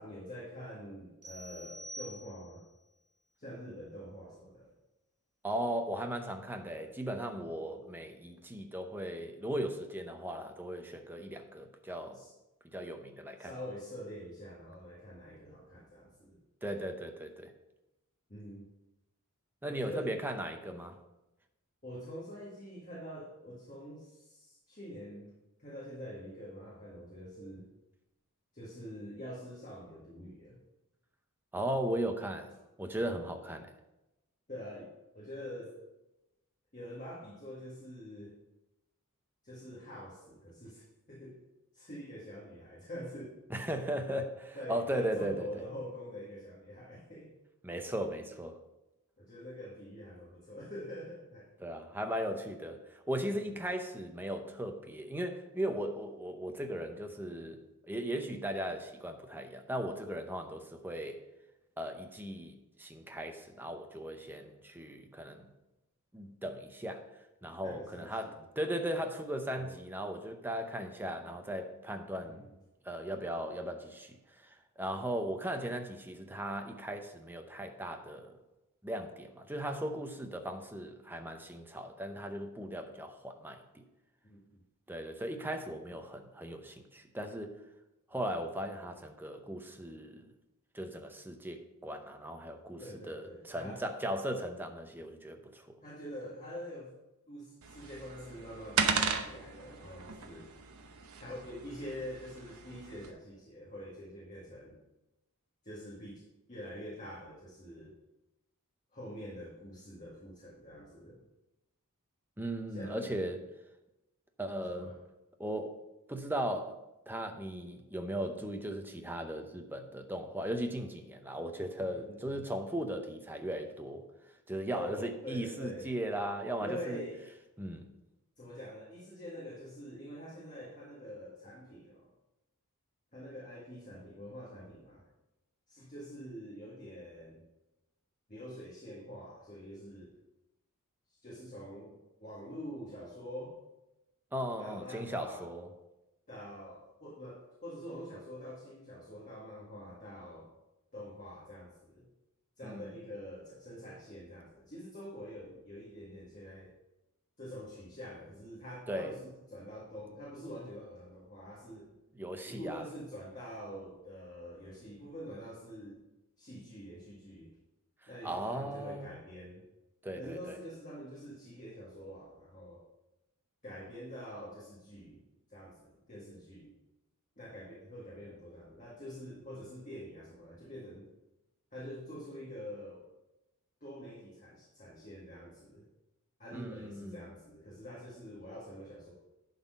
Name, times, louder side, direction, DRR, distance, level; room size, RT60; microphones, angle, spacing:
voice 1, 0.0-2.6 3.4-4.7 12.1-12.3 13.4-16.4 18.3-18.7 19.7-20.1 21.8-25.3 25.6-27.7 28.5-30.6 34.5-34.9 35.1-35.8 36.7-38.4 39.4-41.4 41.7-43.4 44.5-47.3 49.2-51.5 53.1-53.4 67.6-68.5 69.5-69.7 72.2-72.5 84.2-84.6 92.8-93.8 95.8-97.0 97.3-100.5 101.2-104.8 105.6-106.2 106.5-107.9 108.9-111.2 112.7-113.3 114.7-115.0 121.9-122.5 124.7-125.9 126.6-127.2 128.4-132.1 133.1-135.0 135.7-137.4 138.3-140.1 141.1-143.6 144.6-145.5 146.3-150.5 150.9-152.1 152.6-156.7 157.4-161.9 162.4-166.0 166.4-167.5 168.1-169.6 170.2-172.8 173.6-175.2 175.5-176.7 177.4-181.1 181.7-183.1 183.8-185.8 186.4-189.1, equal, 35° left, -5 dB, 1.8 m, -46 dB
sound 1, 1.2-2.8, right 1 dB, 35° right, 1.4 m, -47 dB
voice 2, 5.4-12.2 12.6-13.5 16.6-17.5 19.6-21.0 31.5-32.5 32.8-33.7 43.5-45.5 47.6-48.6 51.6-57.6 57.9-61.2 61.8-65.5 66.1-67.0 67.4-68.3 68.6-72.5 72.8-78.3 78.8-83.8 84.9-87.6 88.1-90.3 90.7-95.8 112.4-113.4 114.4-114.9 115.4-115.8 116.1-116.8 117.1-124.0 124.5-127.0 127.6-127.9 144.3-145.7 152.6-152.9 158.9-159.1 162.2-162.8 168.2-169.1 170.0-170.6 186.5-187.2, right 1 dB, 10° right, 5 dB, 0.7 m, -37 dB
sound 2, 97.6-103.1, right 5 dB, 70° right, 0.8 m, -36 dB
11.0 x 4.0 x 5.3 m, 0.96 s
head